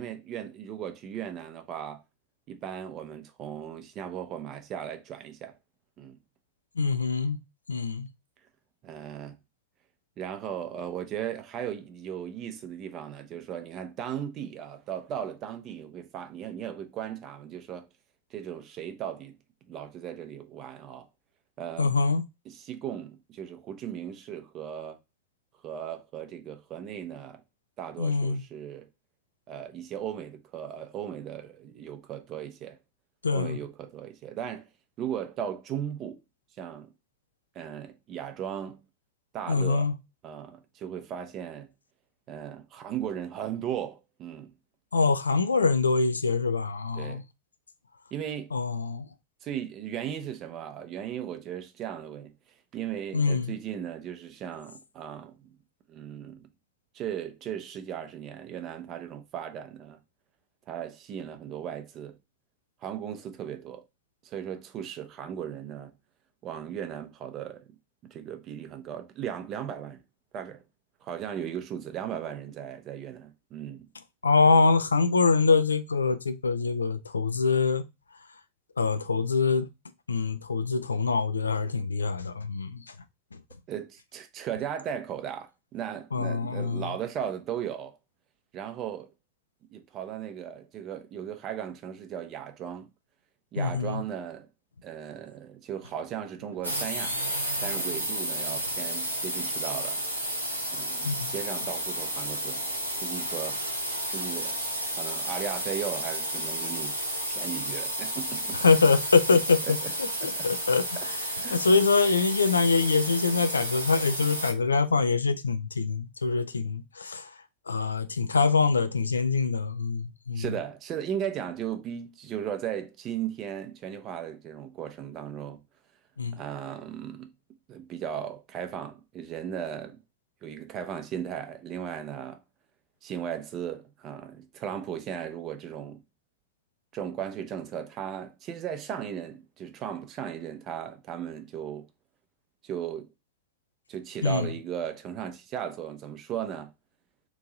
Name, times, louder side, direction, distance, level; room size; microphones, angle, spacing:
voice 1, 0.0-2.0 2.5-5.6 6.0-6.2 8.8-9.4 10.2-17.9 18.3-19.4 19.7-21.1 21.6-21.9 22.5-25.0 25.6-27.4 27.8-28.9 29.5-32.8 33.3-34.7 35.0-36.2 36.6-36.9 37.5-38.8 39.3-39.9 40.2-41.7 42.3-44.5 46.9-47.2 48.1-48.5 49.4-52.3 52.7-55.5 55.9-56.5 56.9-60.0 60.7-62.2 62.8-63.8 64.2-65.9 66.4-67.6 68.0-70.0 70.3-70.6 71.0-73.9 83.7-88.0 88.5-89.1 89.7-92.9 93.5-94.5 94.8-97.2 97.6-100.0 100.7-102.6 102.9-103.6 104.0-104.6 104.9-107.0 107.3-108.7 109.7-109.9 110.2-110.5 111.0-111.1 111.3-111.8 120.3-125.6 126.3-127.3 127.7-130.0 130.4-132.4 133.0-136.0 136.9-141.9 142.6-143.1 143.9-146.7, right 9 dB, 35° right, 0.6 m, -37 dB
voice 2, 6.8-7.4 7.7-8.1 21.8-22.2 28.0-28.4 33.2-33.6 39.5-39.9 44.9-47.2 48.5-49.1 53.1-53.5 74.2-77.8 78.8-79.7 80.1-82.8 86.1-86.9 93.6-94.0 101.0-101.3 108.5-109.8 110.2-111.2 111.5-117.3 117.7-120.4 126.2-126.4 144.2-144.5, left 4 dB, 75° left, 0.3 m, -24 dB
sound 1, 96.6-114.5, right 1 dB, 85° right, 0.8 m, -32 dB
3.0 x 2.7 x 3.7 m
figure-of-eight pair, 90°, 0 cm